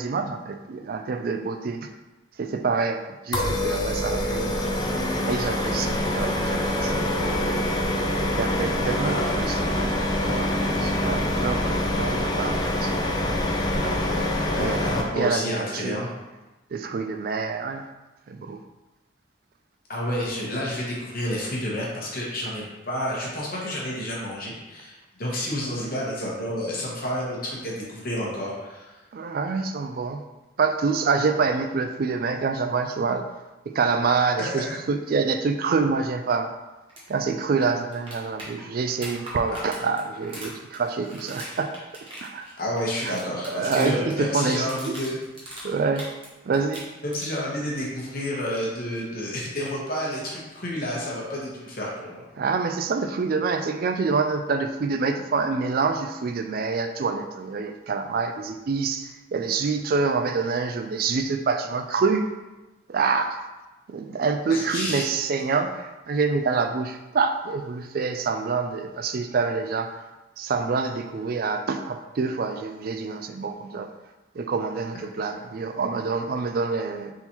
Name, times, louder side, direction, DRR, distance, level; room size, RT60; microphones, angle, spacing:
voice 1, 0.0-1.9 2.4-4.4 5.2-7.7 8.4-10.0 10.2-13.0 13.8-14.1 14.6-16.0 16.7-17.8 18.3-18.6 29.1-30.2 30.6-33.2 33.7-36.5 37.1-41.7 42.2-42.5 43.0-43.2 43.5-44.9 45.6-46.1 46.5-46.8 52.4-62.3 62.9-63.4 63.9-69.9 70.4-73.9 74.4-77.1, right 4 dB, 50° right, 7 dB, 0.3 m, -26 dB
sound 1, 3.3-15.0, left 1 dB, 20° left, 0.4 m, -25 dB
voice 2, 14.5-16.1 19.9-28.9 34.4-34.5 42.6-45.2 47.0-52.2 64.5-65.0, equal, 45° left, -4 dB, 1.0 m, -30 dB
sound 2, 36.9-37.0 37.3-37.4 37.6-44.2 44.4-46.3 46.5-47.5 49.5-49.6, right 1 dB, 25° right, 1.1 m, -40 dB
4.1 x 3.7 x 2.9 m, 1.1 s
head